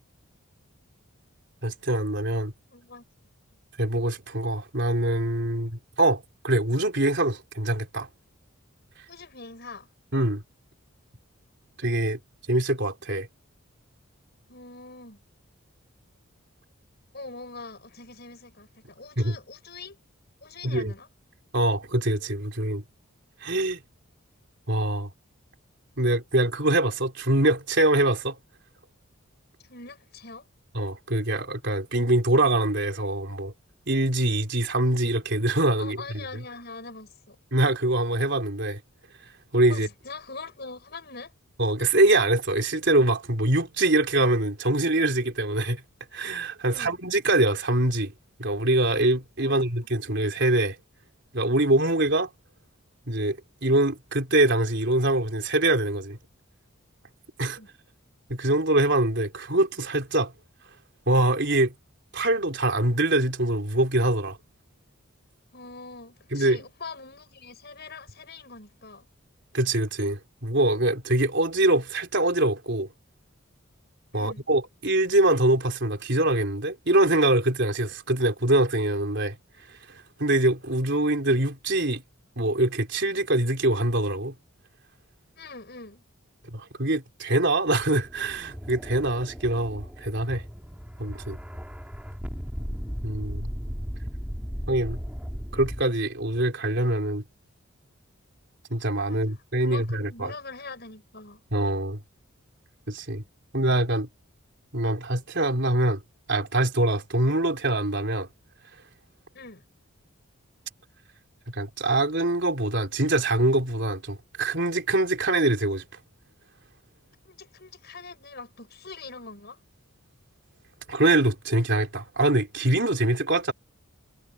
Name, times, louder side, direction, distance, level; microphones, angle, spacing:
voice 1, 1.6-2.5 3.8-8.1 10.1-10.4 11.8-12.2 12.5-13.3 19.2-19.4 20.6-20.9 21.5-22.8 23.4-23.8 24.7-25.1 26.0-28.4 30.7-33.5 33.9-36.0 37.5-38.8 39.5-39.9 41.6-45.8 46.1-48.1 48.4-50.8 51.3-52.3 53.1-53.4 53.6-56.2 57.4-57.6 58.3-60.3 61.1-61.7 62.1-64.4 66.3-66.6 69.5-72.9 74.1-79.4 80.2-82.0 82.4-84.3 86.5-90.4 91.0-91.4 93.0-93.5 94.7-95.0 95.5-97.2 98.7-100.3 101.5-102.0 102.9-103.2 103.5-104.1 104.7-106.0 106.3-108.3 111.5-115.8 120.9-123.5, right 1 dB, 55° right, 4.2 m, -24 dB
voice 2, 2.7-3.0 9.1-9.9 14.5-15.2 17.1-20.0 20.4-21.1 29.6-30.5 35.8-37.4 39.7-41.3 46.7-47.0 49.4-50.0 57.6-57.7 65.5-69.1 74.1-74.5 85.4-86.0 99.0-101.4 109.3-109.6 117.2-119.6, left 3 dB, 50° left, 6.6 m, -43 dB
sound 1, 87.8-95.8, equal, 5° right, 2.9 m, -36 dB
head